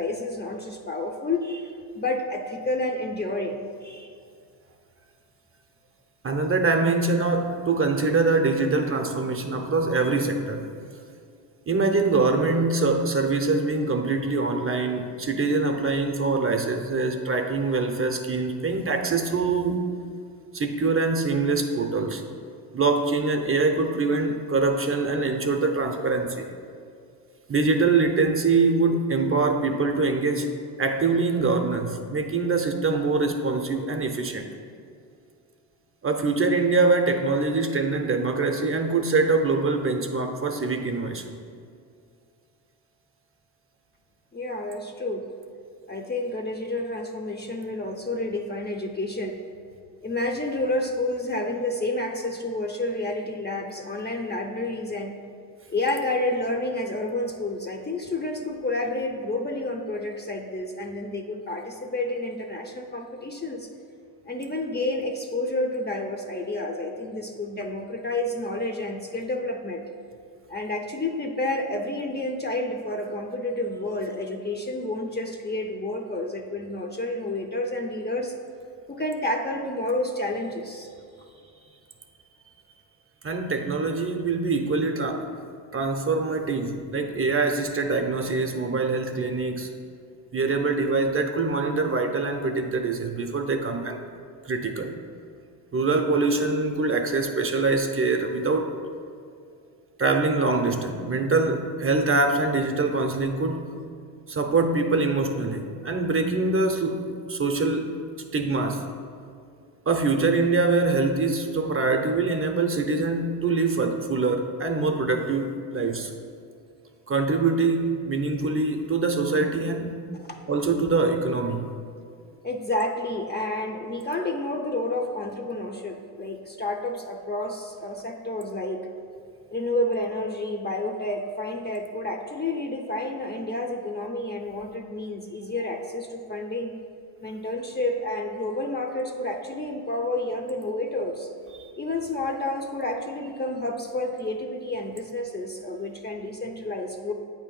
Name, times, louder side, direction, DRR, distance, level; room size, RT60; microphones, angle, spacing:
voice 1, 0.0-4.1 44.3-45.3 45.9-49.4 50.0-55.2 55.7-63.7 64.3-69.8 70.5-78.3 78.9-80.9 81.3-81.4 120.3-120.4 122.4-128.9 129.5-136.8 137.2-141.3 141.8-147.1, left 2 dB, 25° left, 3 dB, 0.6 m, -30 dB
voice 2, 6.2-10.7 11.7-19.9 20.5-22.2 22.7-26.5 27.5-30.5 30.8-34.5 36.0-41.4 83.2-85.3 85.7-89.7 90.3-94.0 94.4-94.9 95.7-98.7 100.0-103.7 104.3-107.9 108.3-108.8 109.9-116.1 117.1-120.0 120.5-121.7 141.6-141.7, right 3 dB, 30° right, 4 dB, 0.6 m, -24 dB
8.2 x 2.8 x 5.2 m, 2.3 s
supercardioid pair, 70°, 46 cm